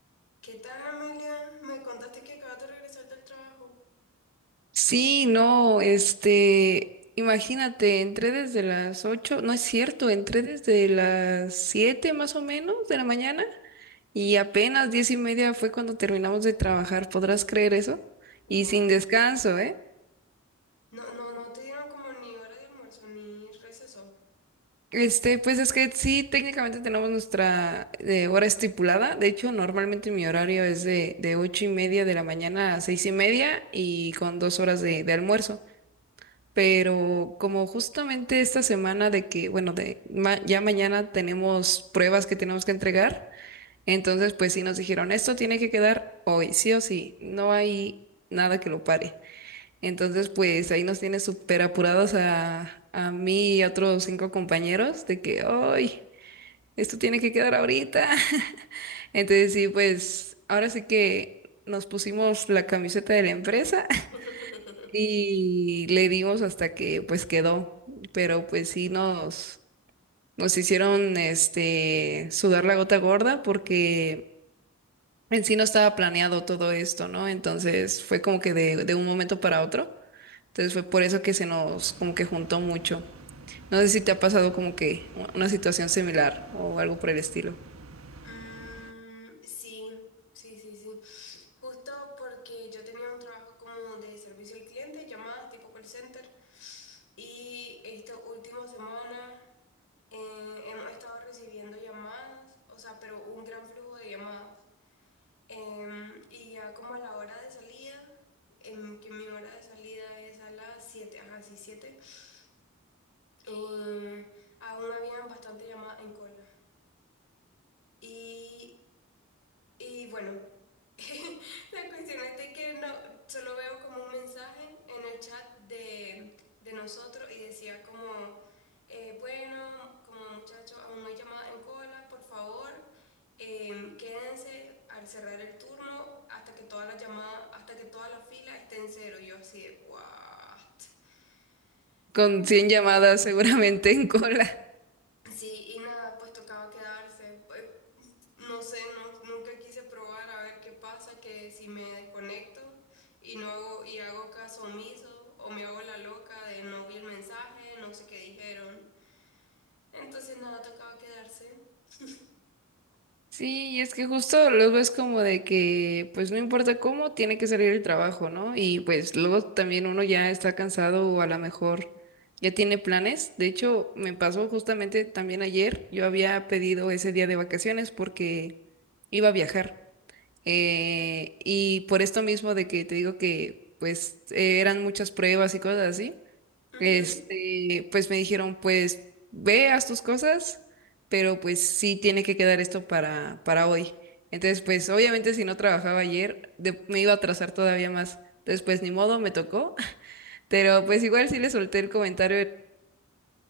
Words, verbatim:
¿Qué tal, Amelia? Me contaste que acabas de regresar del trabajo. Sí, no, este, imagínate, entré desde las ocho, no es cierto, entré desde las siete más o menos de la mañana y apenas diez y media fue cuando terminamos de trabajar, ¿podrás creer eso? Y sin Wow. descanso, ¿eh? No, no, no te dieron como ni hora de almuerzo ni receso. Este, pues es que sí, técnicamente tenemos nuestra eh, hora estipulada. De hecho, normalmente mi horario es de, de ocho y media de la mañana a seis y media y con dos horas de de almuerzo. Pero como justamente esta semana de que, bueno, de ma- ya mañana tenemos pruebas que tenemos que entregar, entonces pues sí nos dijeron, esto tiene que quedar hoy, sí o sí, no hay nada que lo pare. Entonces pues ahí nos tiene súper apurados a, a mí y a otros cinco compañeros de que, hoy, esto tiene que quedar ahorita. Entonces sí, pues ahora sí que nos pusimos la camiseta de la empresa y le dimos hasta que pues quedó, pero pues sí nos, nos hicieron este sudar la gota gorda porque en sí no estaba planeado todo esto, ¿no? Entonces fue como que de, de un momento para otro. Entonces fue por eso que se nos como que juntó mucho. No sé si te ha pasado como que una situación similar o algo por el estilo. Mm, sí, sí, sí, sí. Justo porque yo tenía un trabajo como de servicio al cliente, llamadas tipo call center. Y esta última semana eh, hemos estado recibiendo llamadas, o sea, pero un gran flujo de llamadas. Em, y ya como a la hora de salida, em, que mi hora de salida es a las siete, ajá, sí, siete. eh, Aún habían bastante llamadas en cola. Y, y bueno, la cuestión es de que no, solo veo como un mensaje en el chat de, de nosotros y decía como, eh, bueno, como muchachos, aún no hay llamada en cola, por favor, eh, quédense al cerrar el turno hasta que todas las llamadas, hasta que toda la fila esté en cero. Y yo así de, what? Con cien llamadas seguramente en cola. Sí, y nada, pues tocaba quedarse. Pues, no sé, no- nunca quise probar a ver qué pasa, que si me desconecto y no hago, y hago caso omiso, o me hago la loca de no vi el mensaje, no sé qué dijeron. Entonces nada, tocaba quedarse. Sí, y es que justo luego es como de que, pues no importa cómo, tiene que salir el trabajo, ¿no? Y pues luego también uno ya está cansado o a lo mejor ya tiene planes. De hecho, me pasó justamente también ayer, yo había pedido ese día de vacaciones porque iba a viajar. Eh, y por esto mismo de que te digo que pues eh, eran muchas pruebas y cosas así, Ujú. este, pues me dijeron, pues ve, haz tus cosas, pero pues sí tiene que quedar esto para, para hoy. Entonces, pues obviamente si no trabajaba ayer, de- me iba a atrasar todavía más. Entonces, pues ni modo, me tocó. Pero pues igual sí le solté el comentario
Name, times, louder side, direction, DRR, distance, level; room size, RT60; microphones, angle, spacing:
voice 1, 0.4-3.7 18.5-19.0 20.9-24.1 64.1-65.1 88.2-90.0 90.3-99.5 100.1-104.5 105.5-108.1 108.6-112.5 113.4-116.5 118.0-118.7 119.8-120.4 121.0-126.3 126.6-141.5 142.4-142.7 145.2-147.7 148.0-159.4 159.9-161.6 161.9-162.2 186.7-187.2, left 2 dB, 70° left, 5 dB, 5.8 m, -43 dB
voice 2, 4.7-6.8 7.2-13.5 13.8-18.0 18.5-19.7 24.9-35.6 36.6-46.0 46.3-47.9 48.3-56.5 56.8-61.3 61.7-64.1 64.9-69.6 70.4-74.2 75.3-79.9 80.2-83.0 83.5-87.6 142.1-144.6 163.3-171.8 172.4-178.5 179.1-179.7 180.5-183.5 183.8-186.1 186.8-188.9 189.3-190.5 191.1-193.9 194.3-198.1 198.5-202.5, right 4 dB, 45° right, 12 dB, 0.8 m, -24 dB
sound 1, 81.7-88.9, right 2 dB, 80° right, 1.3 m, -47 dB
29.5 x 11.0 x 8.1 m, 0.90 s
head